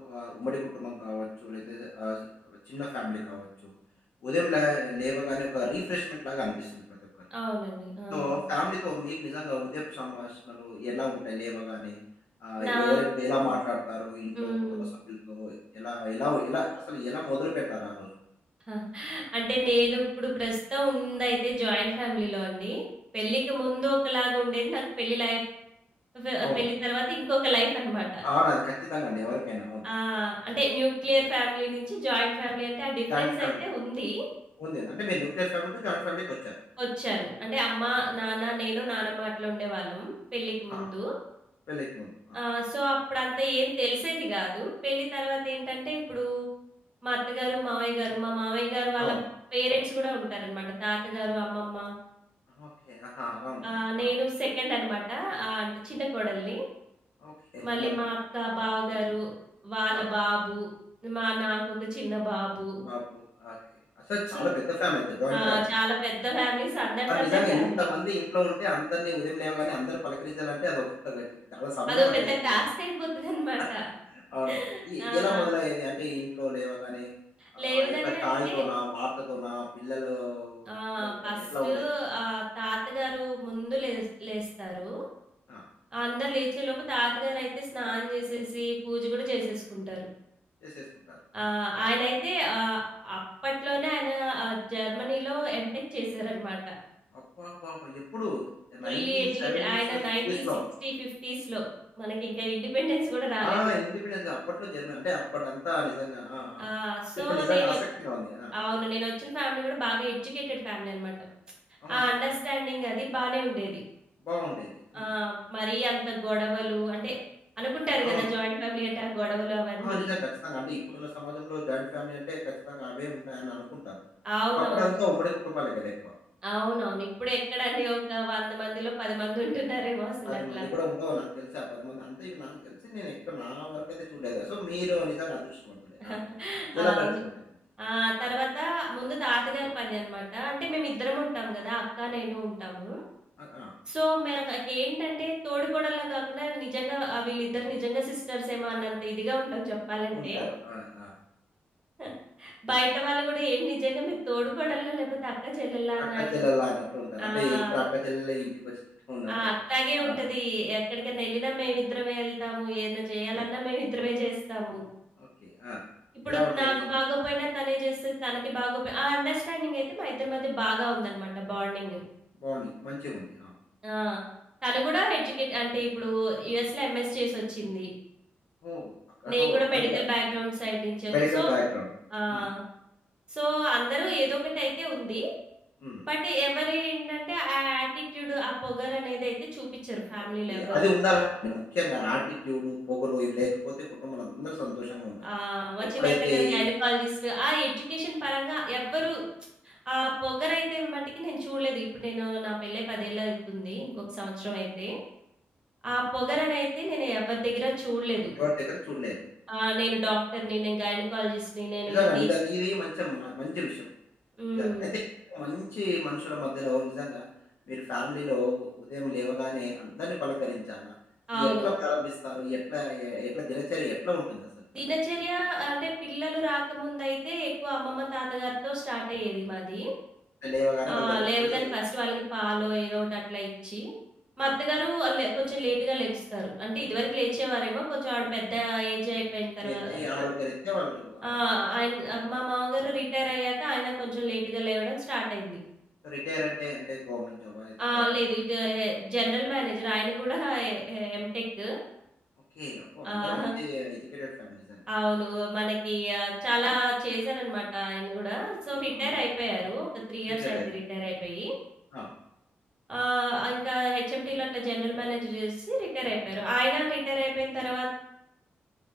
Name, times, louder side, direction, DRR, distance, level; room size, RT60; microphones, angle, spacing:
voice 1, 0.0-3.7 4.2-6.8 8.1-12.0 12.4-18.1 26.4-26.7 28.2-29.8 30.1-30.2 33.1-33.6 34.6-36.5 40.7-40.8 41.7-42.4 49.0-49.2 52.6-54.1 57.2-58.1 59.9-60.0 62.8-63.6 64.1-65.7 67.1-72.6 74.1-77.1 77.5-80.7 81.0-81.9 85.5-85.6 90.6-91.2 97.4-100.0 100.2-100.6 103.4-106.7 107.2-108.5 111.8-112.1 114.3-115.1 118.0-118.3 119.8-124.0 124.6-126.1 130.3-136.2 136.7-137.3 143.4-143.7 150.1-151.1 156.0-158.8 159.1-159.4 160.0-160.2 165.2-165.8 166.2-166.8 172.4-173.5 178.6-178.9 179.2-180.0 181.1-181.9 182.3-182.5 185.8-186.0 190.5-195.3 195.8-196.6 208.4-209.2 211.9-213.9 214.5-215.0 215.3-217.3 217.7-220.9 221.3-224.5 230.4-231.7 234.4-234.5 239.6-241.4 246.0-248.1 252.6-254.8 258.9-259.1 260.3-260.6 261.9-262.1, left 2 dB, 70° left, -2 dB, 0.4 m, -32 dB
voice 2, 7.3-8.4 12.6-13.0 14.3-14.9 18.7-22.8 23.1-25.4 26.1-28.2 29.8-34.3 36.8-41.1 42.3-46.5 47.0-49.2 49.5-51.9 53.6-56.6 57.5-59.3 59.6-60.7 61.0-62.8 64.3-64.5 65.3-67.8 71.9-73.8 74.5-75.5 77.4-78.6 80.7-81.4 81.6-85.1 85.9-90.0 91.3-96.7 98.8-100.4 100.8-101.7 102.0-103.6 106.6-107.8 108.5-111.1 111.9-113.8 114.9-117.2 117.6-120.1 124.2-125.0 126.4-130.7 136.0-137.2 137.8-143.0 143.9-150.5 152.0-152.1 152.4-156.4 157.2-157.8 159.3-164.8 166.2-172.0 173.8-174.2 174.6-177.9 179.3-181.5 182.1-182.6 183.3-185.3 186.1-190.8 195.2-199.2 199.6-205.0 205.8-208.3 209.5-212.3 214.4-214.9 221.3-221.7 224.7-229.9 230.9-233.9 234.4-240.3 241.2-245.6 247.8-251.8 253.0-253.5 254.9-261.5 262.9-267.9, right 1 dB, 20° right, -2 dB, 0.7 m, -30 dB
2.3 x 2.3 x 3.4 m, 0.80 s
wide cardioid pair, 150°, 4 cm